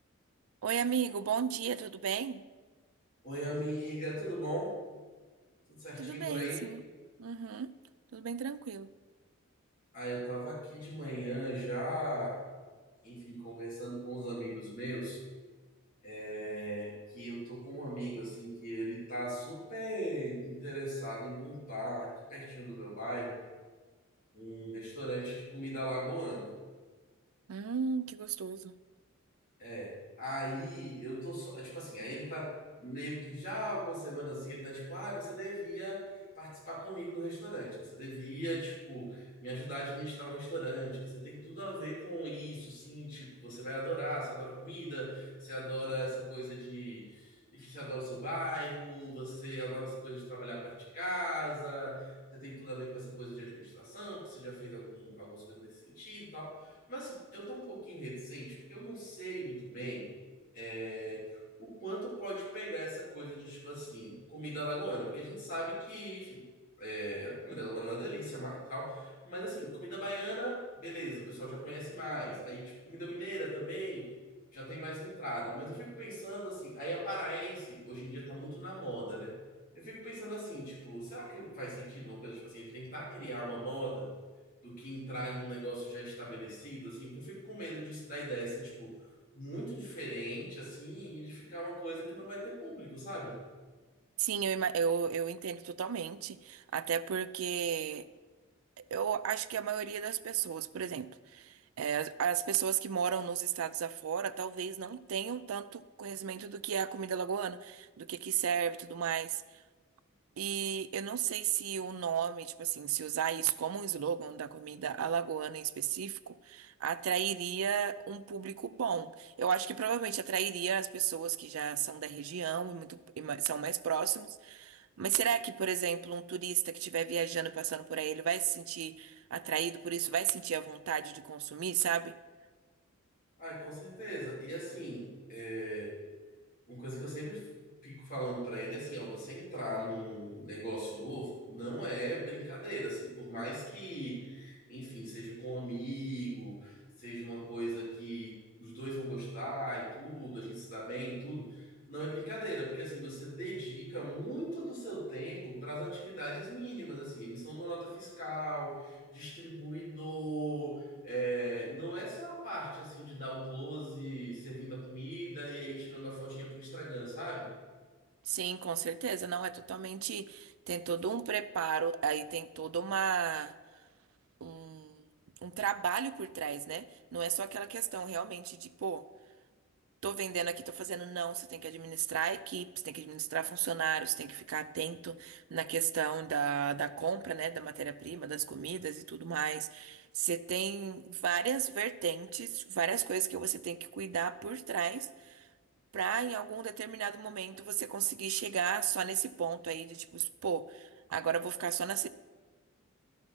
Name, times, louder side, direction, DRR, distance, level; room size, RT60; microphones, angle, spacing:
voice 1, 0.6-2.5 6.0-6.8 7.2-7.7 8.1-8.9 27.5-28.7 94.2-98.1 98.9-109.4 110.4-132.1 168.3-173.5 174.4-175.1 175.4-176.9 177.1-179.0 180.0-195.4 195.9-202.1, right 8 dB, 85° right, 13 dB, 0.4 m, -34 dB
voice 2, 3.2-4.8 5.7-6.7 9.9-12.4 13.0-15.2 16.0-23.4 24.3-26.5 29.6-60.1 60.5-66.4 66.8-74.1 74.5-79.4 79.7-84.1 84.6-89.1 89.3-93.4 133.4-136.0 136.7-137.5 137.8-167.5, right 1 dB, 40° left, -8 dB, 3.6 m, -39 dB
12.0 x 5.7 x 6.1 m, 1.4 s
head